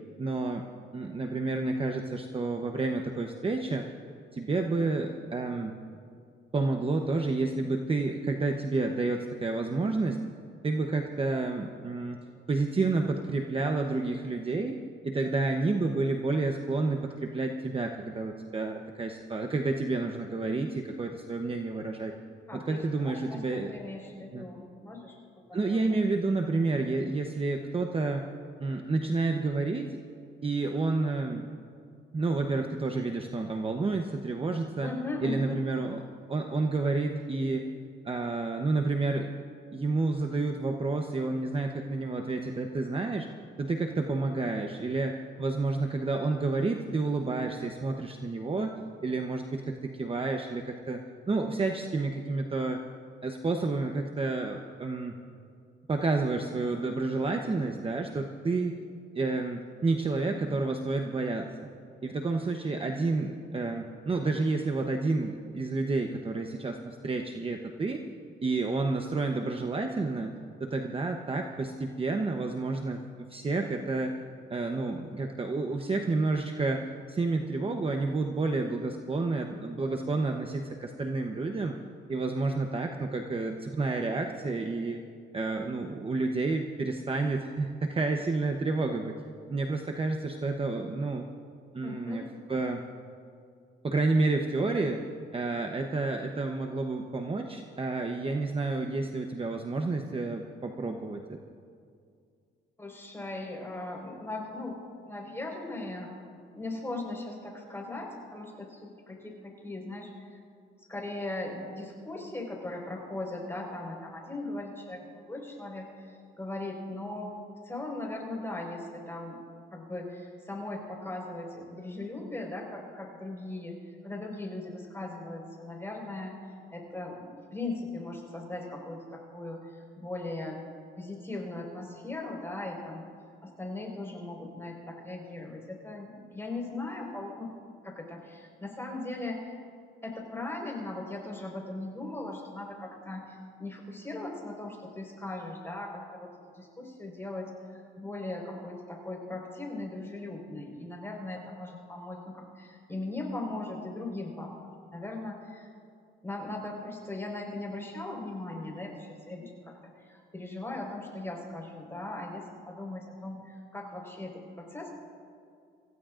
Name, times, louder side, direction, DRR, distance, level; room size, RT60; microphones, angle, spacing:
voice 1, 0.2-0.6 0.9-3.8 4.3-5.8 6.5-10.2 10.6-12.2 12.5-22.1 22.5-23.7 24.3-24.4 25.5-28.3 28.6-29.9 30.4-31.5 32.1-34.9 35.2-36.0 36.3-37.7 38.0-39.3 39.7-43.3 43.6-48.7 49.0-51.0 51.3-52.8 53.2-55.2 55.9-58.8 59.1-61.5 62.0-68.0 68.4-70.3 70.6-74.2 74.5-81.8 82.1-85.0 85.3-89.2 89.5-91.3 91.7-92.2 92.5-92.8 93.8-95.0 95.3-101.4, right 3 dB, 30° right, 3 dB, 0.9 m, -30 dB
voice 2, 22.5-25.1 25.5-26.1 34.8-35.6 91.8-92.2 102.8-106.2 106.5-110.4 110.9-117.3 117.6-119.4 119.7-123.8 124.0-129.6 130.0-130.6 131.0-133.0 133.4-137.5 137.8-139.4 140.0-155.7 156.2-164.9, left 2 dB, 10° left, 0 dB, 4.7 m, -39 dB
26.5 x 15.5 x 2.5 m, 2.3 s
cardioid pair, 90°, 20 cm